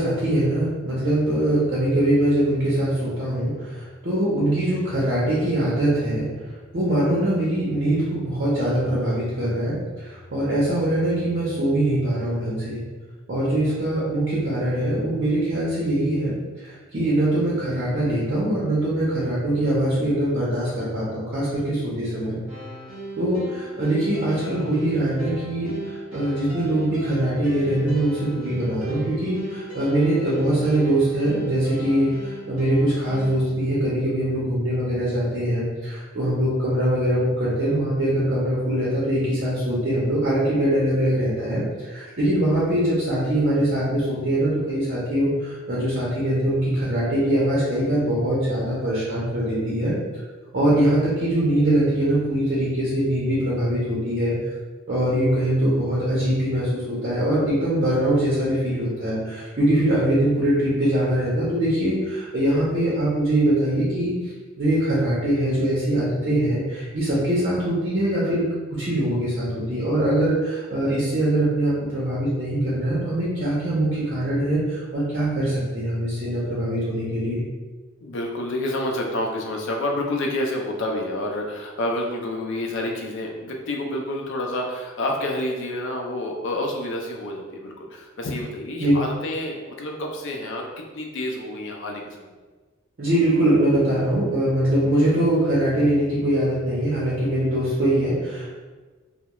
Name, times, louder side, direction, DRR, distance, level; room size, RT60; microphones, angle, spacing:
voice 1, 0.0-6.3 6.7-12.8 13.3-16.3 16.6-22.4 23.2-49.9 50.5-54.3 54.9-64.1 64.6-68.4 68.8-77.4 88.8-88.9 93.0-98.5, right 1 dB, 45° right, -7 dB, 0.6 m, -22 dB
sound 1, 22.5-33.4, right 1 dB, 10° right, 1.1 m, -37 dB
voice 2, 78.0-92.3, left 1 dB, 65° left, 1 dB, 0.4 m, -29 dB
2.3 x 2.0 x 2.9 m, 1.3 s
head